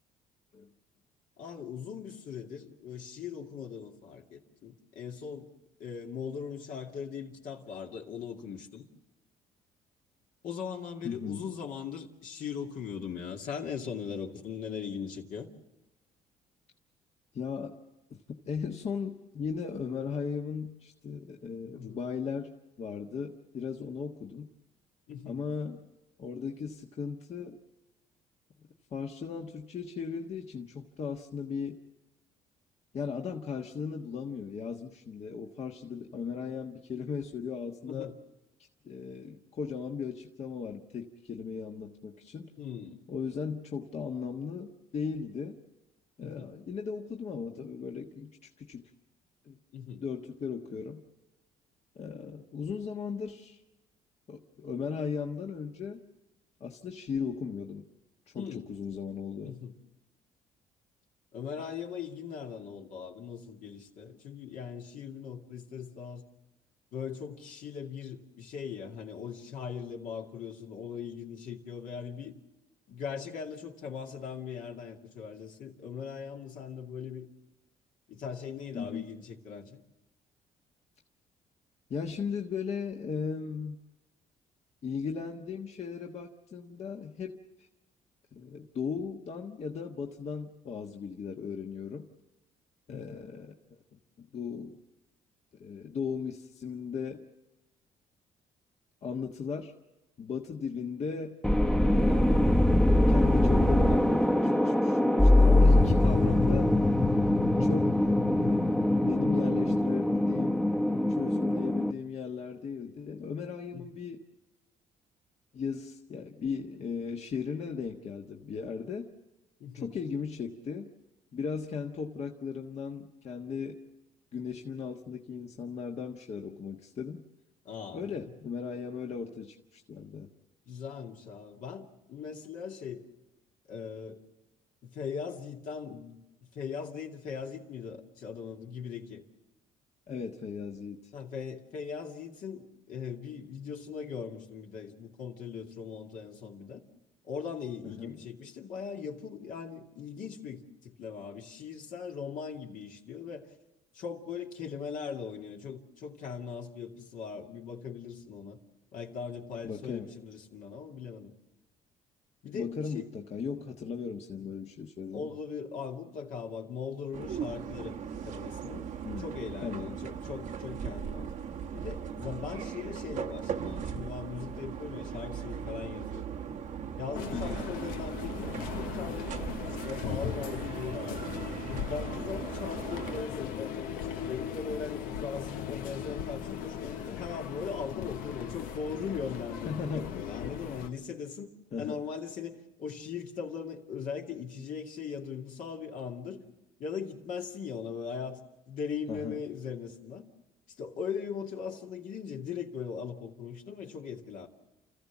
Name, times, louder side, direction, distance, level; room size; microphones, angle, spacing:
voice 1, 1.4-5.5 5.8-8.8 10.4-15.5 21.8-22.0 25.1-25.4 37.9-38.1 42.6-43.0 46.2-46.5 49.7-50.0 58.3-58.7 59.4-59.7 61.3-66.2 66.9-72.3 72.9-77.3 78.1-79.8 92.9-93.3 113.7-113.9 119.6-120.0 127.6-128.0 130.7-133.1 133.7-134.2 134.8-136.2 136.5-139.3 141.1-146.8 147.2-153.5 153.9-158.6 158.9-161.3 162.4-163.1 164.4-164.5 165.1-168.0 168.2-168.9 169.2-171.3 171.7-176.4 177.0-178.6 178.8-181.2 181.8-191.5 191.8-196.5 196.8-200.2 200.8-204.5, left 6 dB, 70° left, 2.3 m, -40 dB
voice 2, 11.0-11.4 17.3-17.8 18.1-22.5 22.8-24.5 25.2-25.8 26.2-27.6 28.9-31.8 32.9-38.1 38.8-42.5 43.1-45.6 46.2-48.3 48.6-48.9 49.4-49.6 50.0-51.0 51.9-53.6 54.3-56.0 56.6-57.8 58.3-59.6 78.7-79.1 81.9-83.8 84.8-87.7 88.3-92.1 92.9-93.5 94.2-94.8 95.6-97.2 99.0-99.7 100.2-101.4 101.9-102.6 103.1-106.8 107.6-108.0 108.3-110.6 111.1-114.2 115.5-119.1 119.7-120.9 121.3-123.8 124.3-127.2 127.9-130.3 140.1-141.0 147.8-148.2 159.6-160.1 162.5-165.3 169.0-169.3 169.6-170.0 177.3-177.7 189.6-190.1 191.7-192.0 199.1-199.4, left 6 dB, 50° left, 1.4 m, -37 dB
sound 1, 101.4-111.9, left 1 dB, 5° left, 0.9 m, -23 dB
sound 2, 167.1-183.2, right 7 dB, 65° right, 1.1 m, -38 dB
sound 3, 177.1-190.9, left 8 dB, 90° left, 1.0 m, -38 dB
30.0 x 14.5 x 7.3 m
cardioid pair, 90°, 14 cm